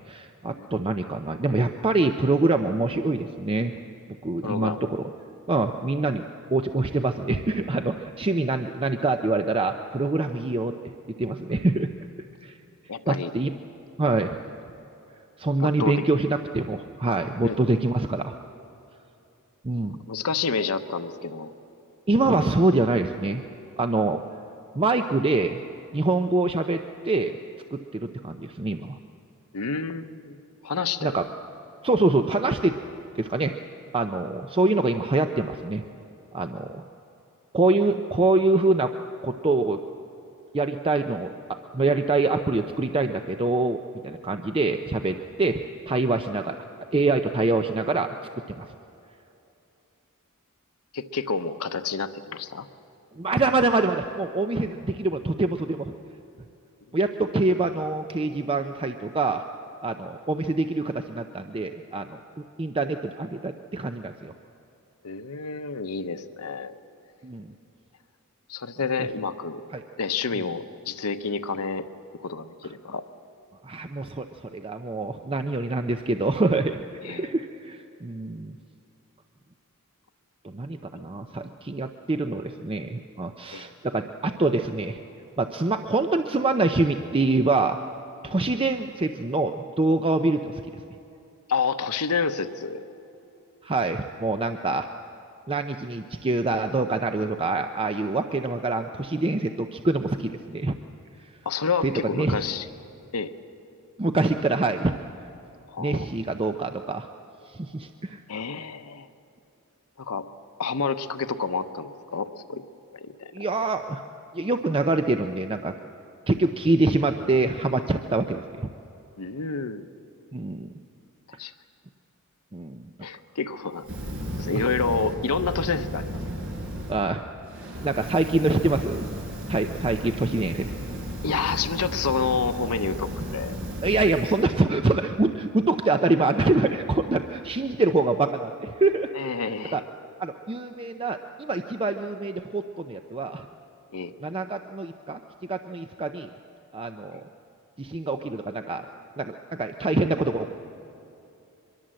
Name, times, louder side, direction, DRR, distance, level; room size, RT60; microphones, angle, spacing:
voice 1, 0.1-3.7 4.2-5.1 5.5-6.2 6.5-10.7 11.2-11.9 12.4-12.6 13.1-13.5 14.0-14.3 15.4-18.3 19.6-20.0 22.1-23.4 23.8-24.2 24.7-25.6 25.9-27.4 27.7-29.0 31.0-31.3 31.8-32.7 33.1-33.5 33.9-35.8 36.3-36.8 37.5-38.9 39.2-39.8 40.5-43.8 44.0-45.6 45.9-46.6 46.9-48.2 48.5-48.7 53.2-55.9 56.9-59.4 59.8-62.1 62.6-64.3 67.2-67.5 69.7-69.8 70.3-70.4 73.6-74.3 74.5-76.8 77.0-78.5 80.4-85.0 85.4-87.8 88.2-90.6 93.6-94.9 95.5-100.8 101.8-102.4 104.0-104.9 105.8-107.1 107.5-108.2 113.3-114.0 114.3-115.7 116.3-118.4 120.3-120.7 122.5-122.9 126.9-127.2 127.8-129.1 129.5-130.7 133.8-139.1 139.4-139.5 139.7-139.8 140.2-143.4 144.2-146.3 146.7-147.2 147.8-148.9 149.2-150.5, right 2 dB, 25° right, 7 dB, 0.6 m, -25 dB
voice 2, 4.4-4.9 12.9-13.3 15.6-16.0 17.4-17.6 20.1-21.5 29.5-30.4 30.6-31.1 50.9-52.7 65.0-66.7 68.5-69.6 70.0-71.8 72.2-73.0 77.0-77.3 80.9-81.0 83.5-83.7 91.5-92.8 101.5-102.7 103.1-103.3 105.7-106.1 108.3-109.1 110.0-110.2 110.6-112.6 112.9-113.3 119.2-119.9 121.4-121.5 123.0-123.8 124.4-126.2 131.2-133.6 139.1-139.8 143.9-144.1, left 5 dB, 80° left, 10 dB, 0.9 m, -29 dB
Fire, 123.8-126.9 127.4-134.4, equal, 65° right, 5.2 m, -34 dB
23.5 x 22.5 x 7.6 m, 2.8 s
head